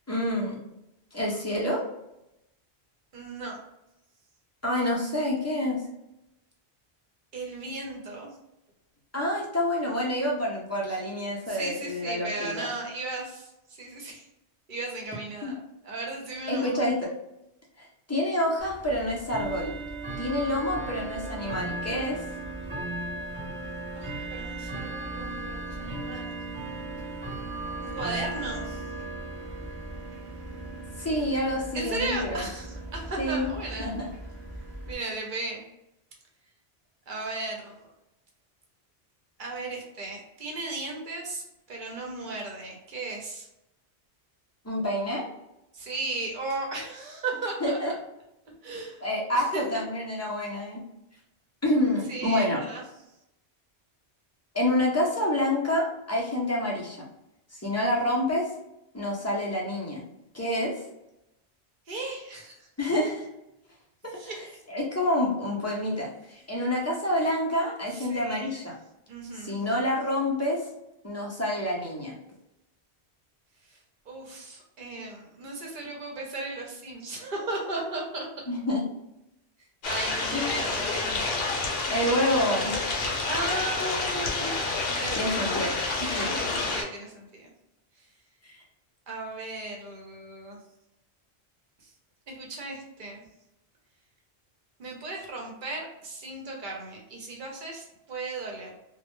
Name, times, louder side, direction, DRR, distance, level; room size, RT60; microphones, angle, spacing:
voice 1, 0.1-0.6 1.1-1.9 4.6-5.8 9.1-12.7 15.4-15.5 16.5-17.1 17.8-19.7 20.2-22.2 31.0-32.4 33.2-33.5 33.8-34.1 44.6-45.3 47.6-47.9 49.0-50.8 51.6-52.6 54.5-57.1 57.5-58.5 58.9-60.0 60.3-60.8 62.8-63.3 64.0-64.1 64.7-68.7 69.3-70.7 71.0-72.2 78.5-78.8 80.3-80.6 81.9-82.7 85.2-86.4 88.4-88.6, left 1 dB, 25° left, -4 dB, 0.3 m, -28 dB
voice 2, 3.1-3.6 7.3-8.3 11.4-14.3 14.7-16.8 23.9-26.3 27.8-28.8 31.7-34.0 34.9-35.6 37.1-37.8 39.4-43.5 45.7-48.0 48.6-49.0 49.3-49.8 52.1-52.8 61.9-62.6 64.1-64.4 67.9-68.5 69.1-69.6 73.7-73.8 74.1-78.3 79.8-81.3 83.2-85.4 86.3-87.5 88.0-88.1 89.1-90.6 91.8-91.9 92.3-93.2 94.8-98.7, right 2 dB, 55° right, 0 dB, 0.7 m, -36 dB
Bell / Tick-tock, 18.6-34.9, right 2 dB, 25° right, 0.8 m, -37 dB
sound 1, 79.8-86.8, left 3 dB, 70° left, 0.8 m, -29 dB
2.1 x 2.0 x 2.9 m, 0.88 s
omnidirectional pair, 1.1 m